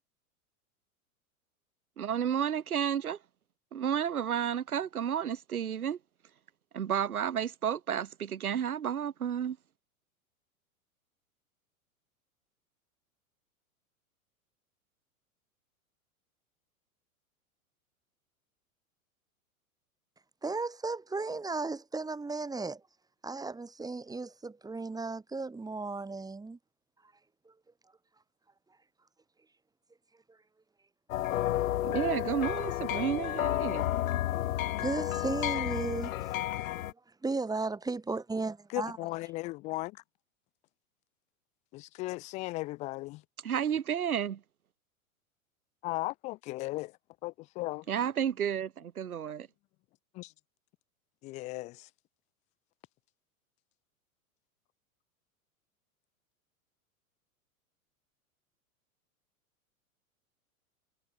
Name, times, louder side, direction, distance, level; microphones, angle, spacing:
voice 1, 2.0-3.2 3.7-6.0 6.7-9.6 31.8-33.9 43.4-44.4 47.9-49.5, right 9 dB, 80° right, 1.0 m, -31 dB
voice 2, 20.4-22.8 23.2-26.6 34.8-36.1 36.8-36.9 37.2-39.0, right 3 dB, 10° right, 1.9 m, -35 dB
sound 1, 31.1-36.9, left 14 dB, 65° left, 0.7 m, -31 dB
voice 3, 38.7-40.0 41.7-43.2 45.8-47.0 47.2-47.9 50.1-50.3 51.2-51.9, left 20 dB, 20° left, 0.4 m, -36 dB
figure-of-eight pair, 95°, 43 cm